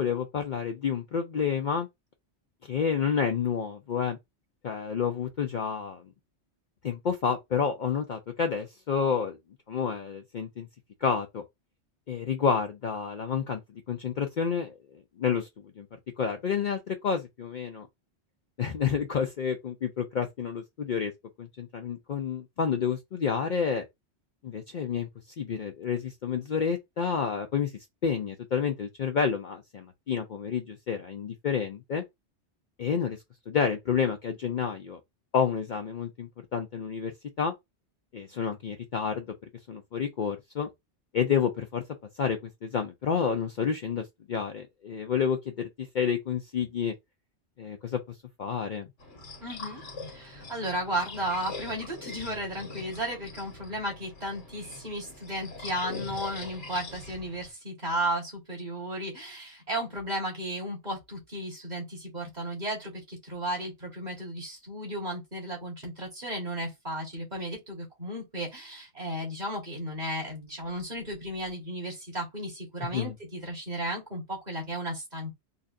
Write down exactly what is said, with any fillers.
Volevo parlare di un problema che non è nuovo, eh, cioè l'ho avuto già tempo fa, però ho notato che adesso, diciamo, è si è intensificato e riguarda la mancanza di concentrazione, ehm, nello studio in particolare, perché nelle altre cose più o meno, nelle cose con cui procrastino lo studio riesco a concentrarmi, con quando devo studiare invece mi è impossibile, resisto mezz'oretta, poi mi si spegne totalmente il cervello, ma se è mattina, pomeriggio, sera è indifferente e non riesco a studiare. Il problema è che a gennaio ho un esame molto importante all'università e sono anche in ritardo perché sono fuori corso e devo per forza passare questo esame, però non sto riuscendo a studiare e volevo chiederti se hai dei consigli, ehm, cosa posso fare. Mh-mh. Allora guarda, prima di tutto ti vorrei tranquillizzare perché è un problema che tantissimi studenti hanno, non importa se università, superiori, è un problema che un po' tutti gli studenti si portano dietro perché trovare il proprio metodo di studio, mantenere la concentrazione non è facile. Poi mi hai detto che comunque, ehm, diciamo che non è diciamo non sono i tuoi primi anni di università, quindi Mh-mh. sicuramente ti trascinerai anche un po' quella che è una stanchezza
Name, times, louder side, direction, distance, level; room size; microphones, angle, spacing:
voice 1, 0.0-1.9 2.7-4.2 4.6-6.0 6.8-9.4 9.7-10.7 11.0-11.4 12.1-13.6 13.9-15.5 15.8-15.9 16.2-17.9 18.6-21.1 21.4-23.8 24.4-25.1 25.4-27.7 28.0-32.0 32.8-33.2 33.5-35.0 35.3-37.5 38.1-39.3 39.7-40.7 41.1-41.8 42.2-45.7 45.9-46.9 47.6-48.0 48.4-48.9 72.9-73.1, left 7 dB, 55° left, 0.5 m, -29 dB
sound 1, 49.0-57.5, left 3 dB, 85° left, 1.5 m, -43 dB
voice 2, 49.4-49.8 50.1-75.3, right 1 dB, 40° right, 1.6 m, -34 dB
3.9 x 2.4 x 2.5 m
omnidirectional pair, 1.2 m